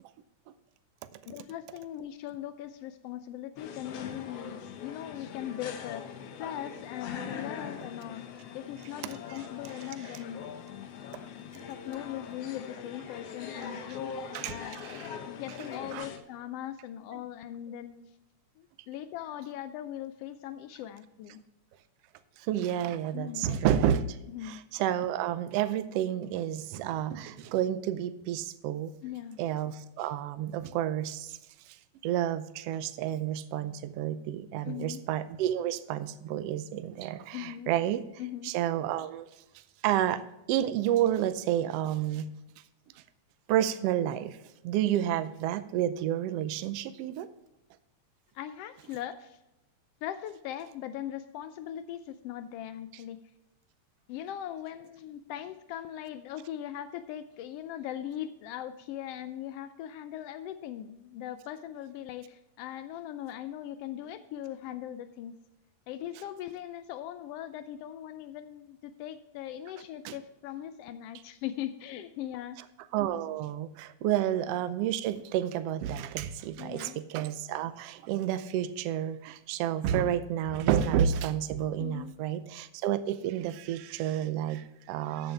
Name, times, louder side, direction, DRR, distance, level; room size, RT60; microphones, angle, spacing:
voice 1, 1.3-8.3 8.5-10.4 11.5-14.8 15.3-18.1 18.6-21.4 23.1-23.5 24.3-24.6 29.0-29.4 34.6-35.0 37.3-37.7 38.2-38.5 48.3-49.4 50.0-53.2 54.1-65.4 65.9-72.6 74.0-74.1 76.6-77.0 81.8-82.2, left 11 dB, 85° left, 10 dB, 1.4 m, -40 dB
sound 1, 3.6-16.2, left 7 dB, 65° left, 1.8 m, -42 dB
voice 2, 14.3-15.1 15.9-16.1 22.4-24.2 24.4-28.9 29.4-31.4 31.7-31.8 32.0-38.0 38.4-39.3 39.8-40.2 40.5-42.3 43.5-44.4 44.6-47.3 70.0-70.1 72.9-85.3, right 11 dB, 75° right, 11 dB, 1.5 m, -30 dB
14.0 x 7.8 x 3.4 m, 0.92 s
omnidirectional pair, 3.3 m